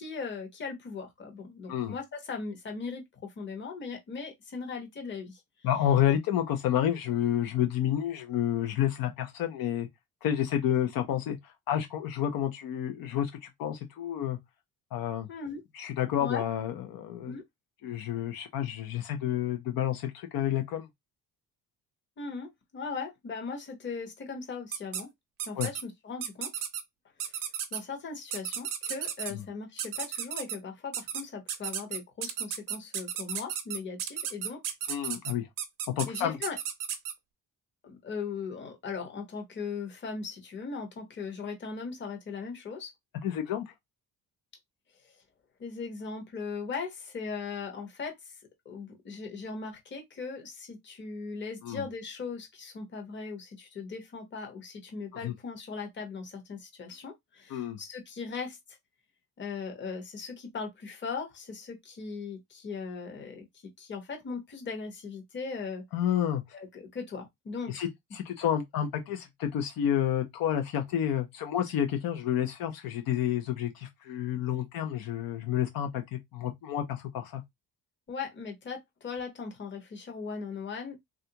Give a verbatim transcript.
qui, heu, qui a le pouvoir, quoi. Bon, donc Mmh. moi ça, ça m ça m'irrite profondément, mais mais c'est une réalité de la vie. Bah, en réalité, moi, quand ça m'arrive, je je me diminue, je me je laisse la personne, mais tu sais, j'essaie de faire penser: «Ah, je com je vois comment tu je vois ce que tu penses et tout, heu heu, Mmh mh. je suis d'accord, Ouais. bah, heu, Mmh. je je sais pas, je j'essaie de de balancer le truc avec la com». Mmh mh. Ouais, ouais, bah, moi c'était c'était comme ça aussi avant. Puis en fait, Ouais. je me suis rendu compte dans certaines situations que, heu, Mmh. ça marchait pas toujours et que parfois, par contre, ça pouvait avoir des grosses conséquences, heu, pour moi, négatives et donc Mmh. Ah oui, en tant que j'ai femme? fait un heu, en alors en tant que femme, si tu veux, mais en tant que j'aurais été un homme, ça aurait été la même chose. Ah, des exemples? Des exemples, heu, ouais, c'est, heu, en fait, au bout j'ai j'ai remarqué que si tu laisses dire Mmh. des choses qui sont pas vraies ou si tu te défends pas ou si tu mets pas Mmh le mh. point sur la table dans certaines situations, Mmh. ceux qui restent, heu heu, c'est ceux qui parlent plus fort, c'est ceux qui qui, heu, qui qui en fait montrent plus d'agressivité, heu Ah! heu, que que toi. Et Donc si si tu te sens im impacté, c'est peut-être aussi, heu, toi la fierté, heu parce que moi, s'il y a quelqu'un, je le laisse faire parce que j'ai des objectifs plus long terme, je je me laisse pas impacter, moi moi perso par ça. ouais, mais tu toi là, tu es en train de réfléchir one on one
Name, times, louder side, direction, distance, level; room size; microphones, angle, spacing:
voice 1, 0.0-5.4 15.3-15.6 16.2-16.4 17.2-17.4 22.2-25.1 25.5-26.5 27.7-34.7 36.1-36.6 37.8-42.9 45.0-45.2 45.6-48.4 48.6-58.8 59.4-65.8 66.5-67.8 78.1-81.0, left 5 dB, 30° left, 0.9 m, -39 dB
voice 2, 5.6-9.9 10.2-14.4 14.9-15.3 15.7-17.3 17.8-20.9 25.6-25.7 29.3-29.4 34.9-35.5 36.0-36.4 43.2-43.7 51.6-51.8 55.1-55.3 57.5-57.8 65.9-66.6 67.7-77.4, left 10 dB, 70° left, 0.7 m, -30 dB
sound 1, 24.7-25.0 25.4-25.8 26.2-26.8 27.2-27.8 28.3-29.3 29.8-30.6 30.9-31.2 31.5-37.1, right 9 dB, 60° right, 0.7 m, -34 dB
3.3 x 2.5 x 2.8 m
cardioid pair, 180°, 36 cm